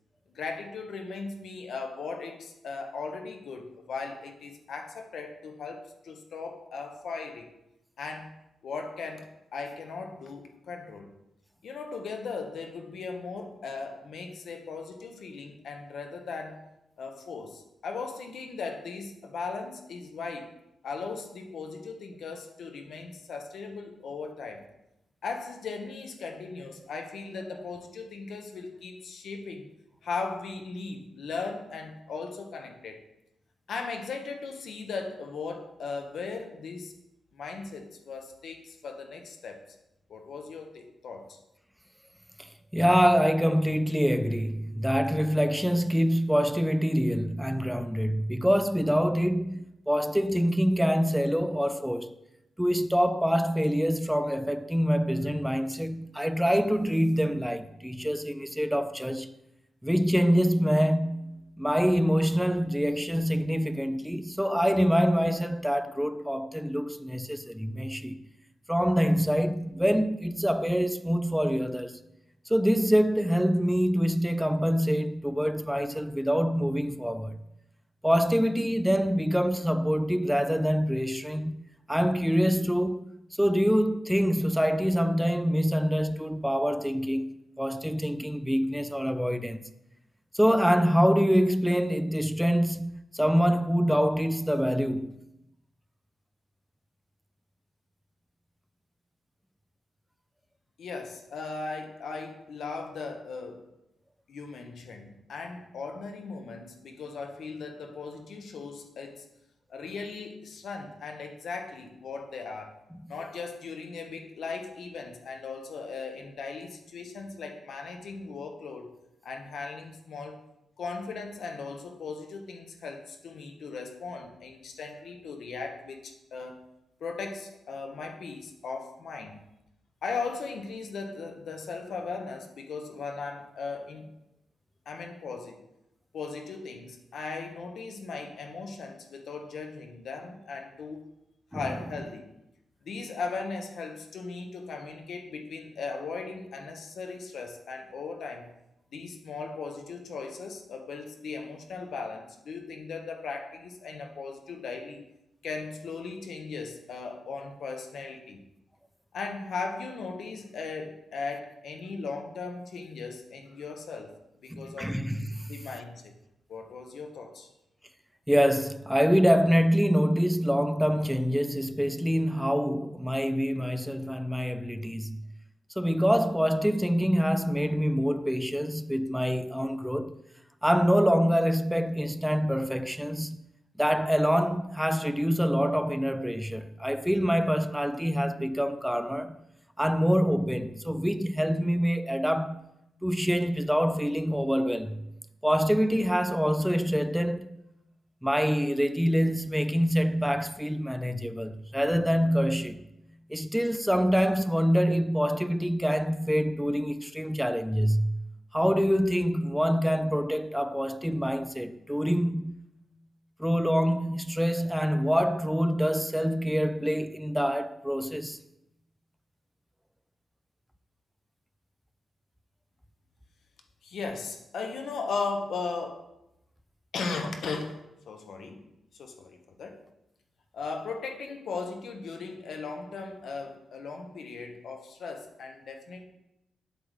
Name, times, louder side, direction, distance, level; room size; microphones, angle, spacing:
voice 1, 0.3-7.5 8.0-8.3 8.6-11.1 11.6-16.6 17.0-20.5 20.8-24.6 25.2-29.7 30.0-33.1 33.7-36.9 37.3-39.6 40.1-41.4 100.8-103.7 104.3-109.3 109.7-112.8 113.1-118.9 119.2-120.4 120.8-126.6 127.0-129.4 130.0-134.1 134.9-135.6 136.1-141.1 141.5-142.3 142.8-148.5 148.9-155.1 155.4-158.4 159.1-164.1 164.4-165.0 165.5-166.1 166.5-167.5 223.8-226.1 226.9-228.7 229.0-229.8 230.5-236.0, left 4 dB, 70° left, 1.0 m, -38 dB
voice 2, 42.7-52.1 52.6-59.3 59.8-68.2 68.7-72.0 72.5-77.4 78.0-81.6 81.9-83.1 83.4-89.6 90.3-95.2 141.5-141.6 164.5-165.5 168.3-175.3 175.8-180.1 180.6-183.5 183.8-189.4 189.8-192.7 193.0-195.0 195.4-197.5 198.2-202.9 203.3-212.7 213.4-218.4, equal, ahead, 0.3 m, -25 dB
7.8 x 3.4 x 6.4 m
wide cardioid pair, 155°, 0 cm